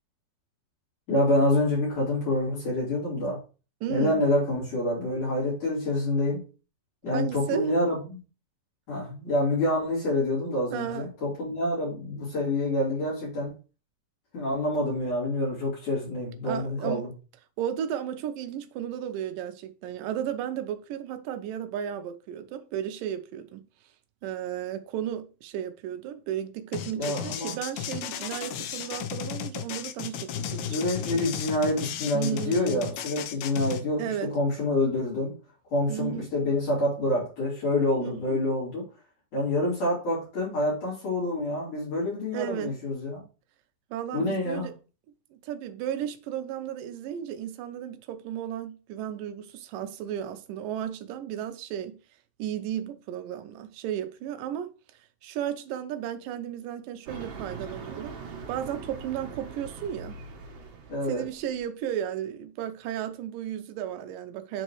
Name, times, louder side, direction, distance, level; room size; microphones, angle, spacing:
voice 1, 1.1-3.4 3.9-6.4 7.0-8.2 8.9-13.5 14.3-17.1 27.0-27.5 30.7-35.3 35.7-38.8 39.3-43.2 44.1-44.7 60.9-61.2, left 1 dB, 55° left, 5.0 m, -27 dB
voice 2, 3.8-4.2 7.1-7.7 10.7-11.1 16.4-17.0 17.6-23.6 24.2-31.3 32.1-32.9 34.0-34.3 35.9-36.3 38.0-38.4 42.3-42.8 43.9-44.7 45.3-52.0 52.4-54.7 55.2-58.2 58.5-60.2 61.1-64.6, right 10 dB, 75° right, 2.3 m, -34 dB
sound 1, 26.7-33.8, left 9 dB, 80° left, 1.7 m, -34 dB
sound 2, 57.1-61.6, right 4 dB, 60° right, 2.2 m, -42 dB
9.9 x 4.3 x 3.1 m
omnidirectional pair, 4.2 m